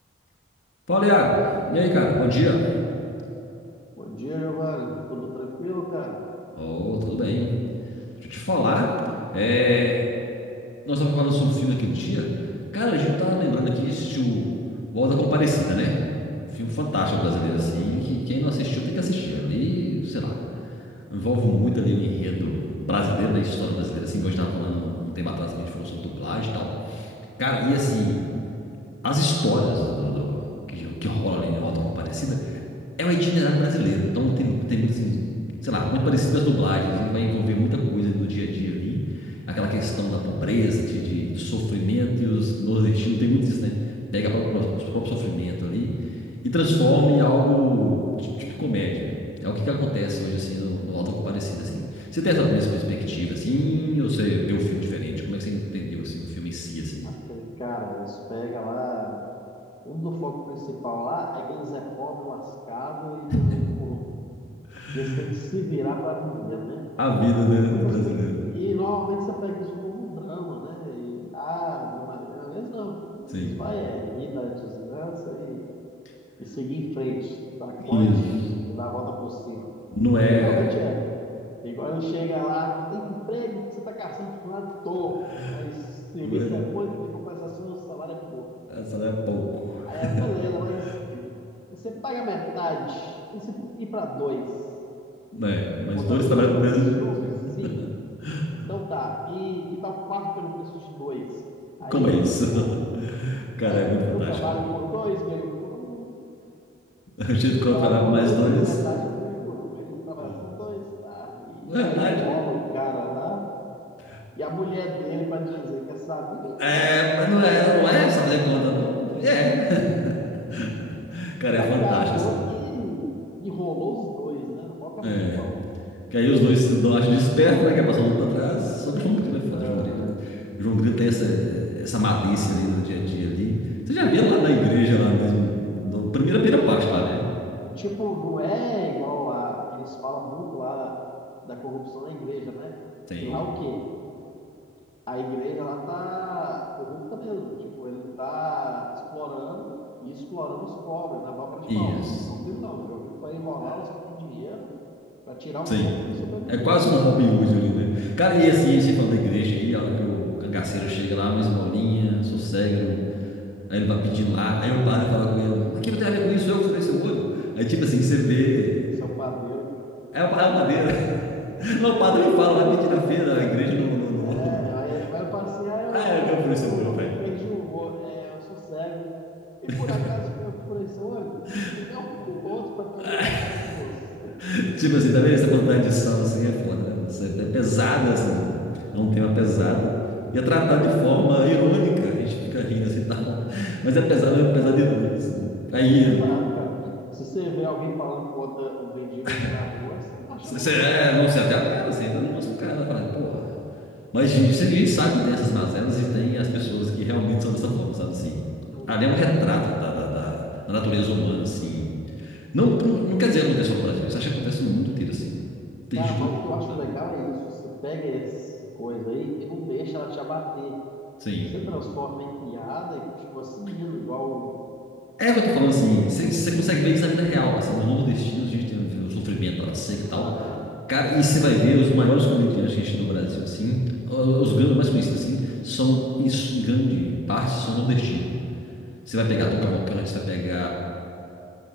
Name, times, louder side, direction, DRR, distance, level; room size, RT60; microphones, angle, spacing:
voice 1, 0.9-2.6 6.6-7.5 8.3-8.9 9.3-10.1 10.9-12.3 12.7-14.5 14.9-16.0 16.5-20.4 21.1-27.1 27.4-28.2 29.0-30.4 30.7-32.6 33.0-35.3 35.6-43.7 44.1-45.9 46.4-49.1 49.4-57.1 63.3-63.4 64.7-65.2 67.0-68.4 73.3-73.6 77.9-78.2 79.9-80.8 85.4-85.5 86.2-86.6 88.7-90.1 95.3-96.9 97.4-97.5 97.8-97.9 98.2-98.4 101.9-102.6 103.0-104.4 107.2-108.7 110.2-110.4 111.6-112.4 114.1-114.2 116.6-120.1 120.5-120.7 121.1-122.5 125.0-125.4 126.1-133.6 133.9-137.2 143.1-143.4 151.7-152.2 155.7-155.9 156.5-163.0 163.7-168.8 170.1-171.2 171.6-174.6 175.9-177.1 179.7-179.9 181.5-181.7 183.0-183.6 184.4-188.6 188.9-189.9 190.3-196.2 199.2-199.6 200.4-203.5 204.1-208.4 208.9-211.9 212.2-215.4 215.9-216.3 221.2-221.5 225.2-230.3 230.9-238.3 239.1-240.7, left 1 dB, 85° left, -1 dB, 2.6 m, -22 dB
voice 2, 4.0-6.2 17.1-17.8 57.0-59.2 59.8-64.0 64.9-66.8 67.6-68.1 68.4-75.6 76.4-78.3 78.7-79.7 80.3-81.0 81.6-88.5 89.9-91.2 91.7-94.5 95.9-97.2 97.6-97.8 98.5-101.3 101.8-102.7 103.6-106.1 107.6-113.4 114.4-118.0 120.0-120.3 120.6-120.9 121.4-125.6 129.5-130.2 135.7-135.9 136.5-140.9 141.4-142.7 143.2-143.8 145.1-149.7 150.0-154.7 155.3-155.9 156.2-156.7 169.0-169.8 173.3-173.5 174.2-179.0 179.6-181.4 181.7-184.3 189.5-189.9 194.1-194.2 194.6-195.1 195.7-196.7 197.1-201.0 208.7-209.0 215.9-220.8 221.5-224.6 225.9-226.1 230.0-230.6 239.3-239.6, equal, 25° left, 1 dB, 2.3 m, -31 dB
20.0 x 16.0 x 9.1 m, 2.8 s
head